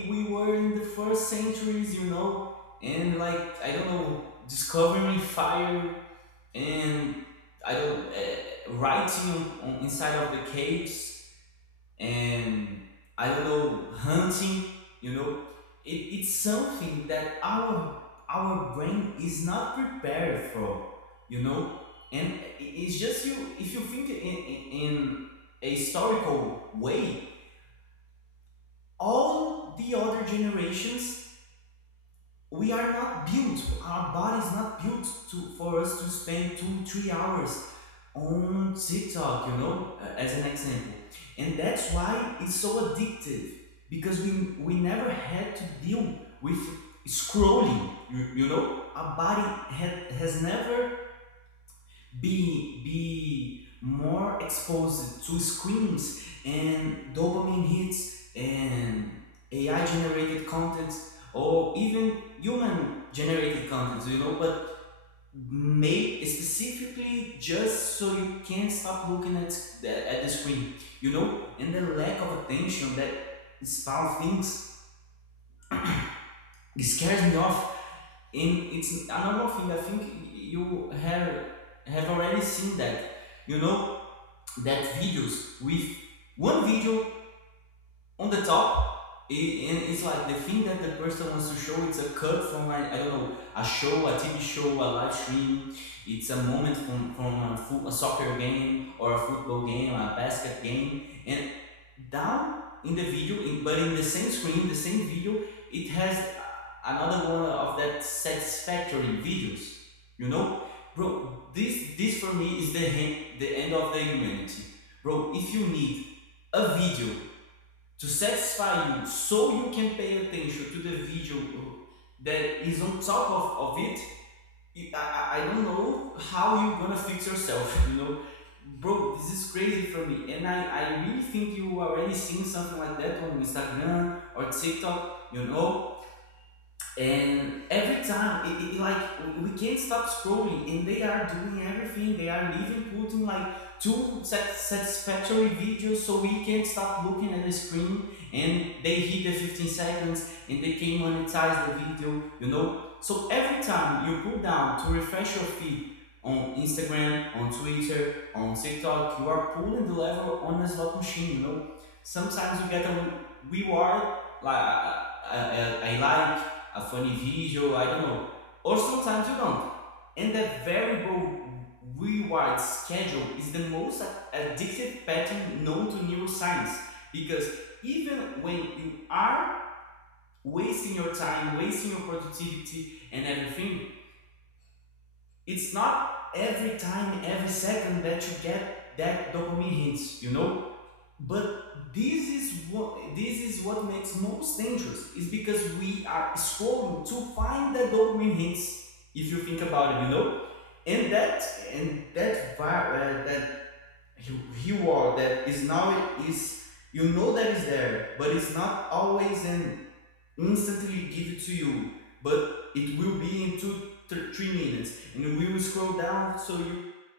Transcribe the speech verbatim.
we were in the first centuries, you know, and like, I don't know, discovering fire and I don't uh, writing on, inside of the caves, and I don't know, hunting, you know. It, it's something that our our brain is not prepared for, you know. And it's just you, if you think in, in, in a historical way, all the other generations, we are not built, our body is not built to for us to spend two, three hours on TikTok, you know, uh, as an example. And that's why it's so addictive, because we, we never had to deal with scrolling, you, you know. Our body had, has never be, be more exposed to screens and dopamine hits and A I generated content, or even human generated content, you know, but made specifically just so you can't stop looking at the, at the screen, you know. And the lack of attention that small things it scares me off. And it's a normal thing. I think you have have already seen that, you know, that videos with one video on the top, it, and it's like the thing that the person wants to show, it's a cut from, I, I don't know, a show, a T V show, a live stream, it's a moment from, from a, foot, a soccer game or a football game, a basket game, and down in the video, in, but in the same screen, the same video, it has another one of that satisfactory videos, you know. Bro, this this for me is the end, the end of the humanity. Bro, if you need a video to satisfy you so you can pay attention to the video that is on top of, of it, I, I don't know how you're gonna fix yourself, you know. Bro, this is crazy for me, and I, I really think you already seen something like that on Instagram or TikTok, you know. And every time, it, it, like, we can't stop scrolling, and they are doing everything. They are even putting like two satisfactory videos so we can't stop looking at the screen, and they hit the fifteen seconds and they can monetize the video, you know. So every time you put down to refresh your feed on Instagram, on Twitter, on TikTok, you are pulling the level on a slot machine, you know. Sometimes you get a reward, like a, a, a, a like, a funny video, I don't know, or sometimes you don't. And that variable reward schedule is the most addictive pattern known to neuroscience, because even when you are wasting your time, wasting your productivity and everything, it's not every time, every second that you get that dopamine hits, you know. But this is what this is what makes most dangerous, is because we are scrolling to find the dopamine hits, if you think about it, you know. And that and that uh, that reward that is now is, you know, that is there, but it's not always and instantly give it to you, but it will be in two, th three minutes, and we will scroll down so you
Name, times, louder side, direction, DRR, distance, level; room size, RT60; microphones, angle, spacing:
voice 1, 0.0-2.4 2.8-5.9 6.5-7.1 7.6-11.1 12.0-12.8 13.2-14.6 15.0-15.3 15.8-17.9 18.3-20.8 21.3-21.6 22.0-25.1 25.6-27.1 29.0-31.1 32.5-35.0 35.3-37.9 38.1-43.4 43.9-46.1 46.4-46.7 47.0-50.9 52.1-53.5 53.8-58.0 58.3-59.2 59.5-64.6 65.3-69.5 69.7-71.3 71.6-73.1 73.6-74.6 75.7-76.0 76.8-78.0 78.3-81.4 81.9-83.8 84.6-85.9 86.4-87.1 88.2-88.8 89.3-101.4 102.0-102.5 102.8-106.5 106.8-109.7 110.2-114.6 115.0-115.9 116.5-117.2 118.0-121.7 122.2-123.9 124.7-135.0 135.3-135.8 137.0-152.7 153.0-155.8 156.2-161.6 162.0-163.1 163.4-164.0 164.4-166.3 166.7-168.2 168.6-169.6 170.2-177.5 177.8-179.5 180.4-183.8 185.5-186.0 186.3-188.6 188.9-190.6 191.2-191.5 191.7-198.7 199.1-200.3 200.9-203.4 204.2-206.5 206.9-209.7 210.4-211.9 212.2-212.4 212.7-213.8 214.1-216.8, left 3 dB, 80° left, -3 dB, 1.1 m, -29 dB
2.6 x 2.1 x 2.5 m, 1.2 s
omnidirectional pair, 1.5 m